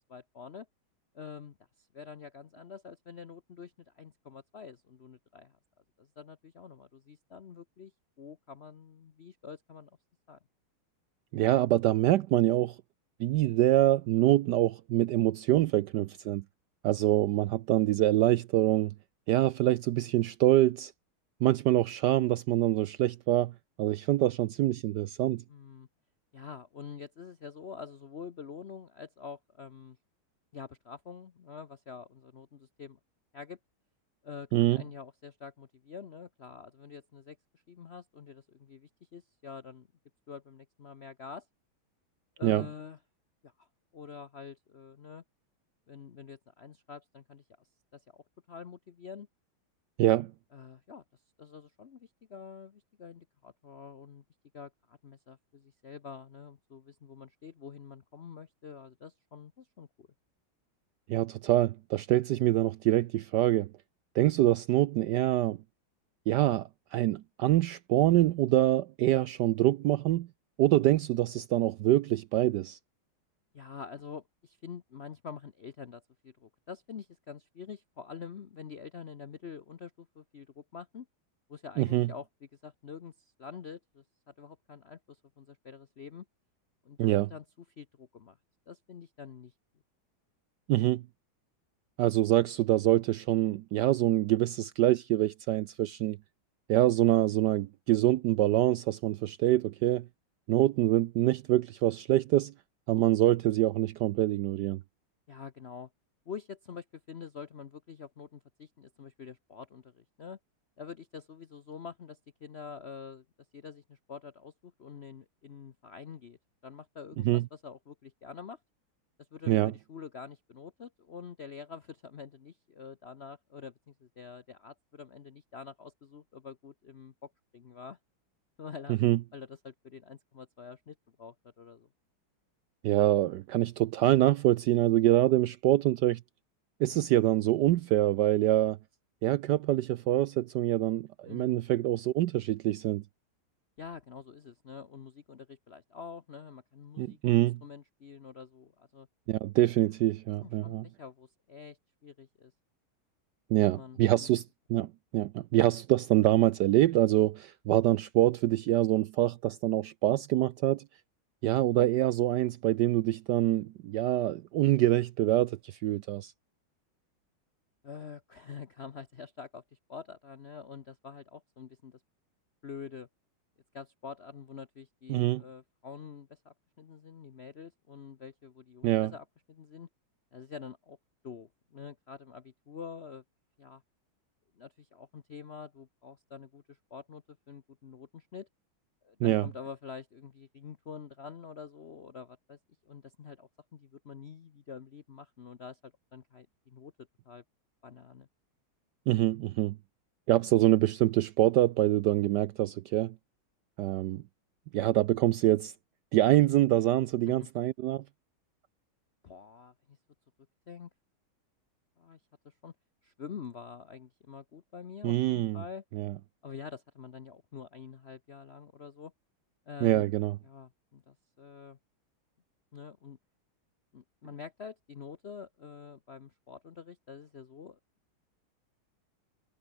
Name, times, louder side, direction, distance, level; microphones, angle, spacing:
voice 1, 0.1-0.7 1.1-5.6 6.0-7.9 8.2-9.9 10.3-10.4 25.5-25.9 26.3-30.0 30.5-33.0 33.3-33.6 34.2-39.9 40.3-41.5 42.4-43.0 43.4-43.7 43.9-45.2 45.9-47.7 47.9-49.3 50.5-51.0 51.4-54.2 54.5-60.1 73.5-81.1 81.5-82.3 82.6-86.3 86.8-87.4 87.8-88.4 88.7-89.5 105.3-105.9 106.3-110.4 110.8-113.3 113.5-118.6 119.2-128.0 128.6-129.0 129.3-131.9 141.3-141.6 143.8-147.2 147.6-149.1 150.4-152.5 153.8-154.3 167.8-169.6 169.9-172.0 172.6-173.1 173.7-179.9 180.3-181.0 181.2-183.2 183.6-183.8 184.5-188.5 189.0-192.6 192.8-196.9 197.3-197.4 197.8-198.3 207.3-207.4 209.2-210.0 210.7-210.9 212.0-212.2 212.4-212.7 213.0-215.8 216.4-219.1 219.7-220.1 220.4-221.8 222.7-223.2 223.9-227.8, left 6 dB, 65° left, 0.6 m, -46 dB
voice 2, 11.3-12.8 13.2-16.4 16.8-18.9 19.3-20.9 21.4-23.5 23.8-25.4 34.5-34.8 42.4-42.7 50.0-50.3 61.1-63.7 64.2-65.6 66.3-70.3 70.6-72.8 81.8-82.1 87.0-87.3 90.7-91.0 92.0-96.2 96.7-100.0 100.5-102.5 102.9-104.8 117.2-117.4 119.5-119.7 128.9-129.2 132.8-136.2 136.8-138.8 139.2-143.0 147.0-147.6 149.3-150.8 153.5-154.4 154.7-160.8 161.4-166.3 175.1-175.4 178.8-179.1 189.2-189.5 199.1-199.8 200.3-203.1 203.8-204.2 204.7-205.7 206.1-208.0 215.0-215.6 215.9-216.1 219.8-220.4, right 14 dB, 75° right, 1.0 m, -25 dB
omnidirectional pair, 2.3 m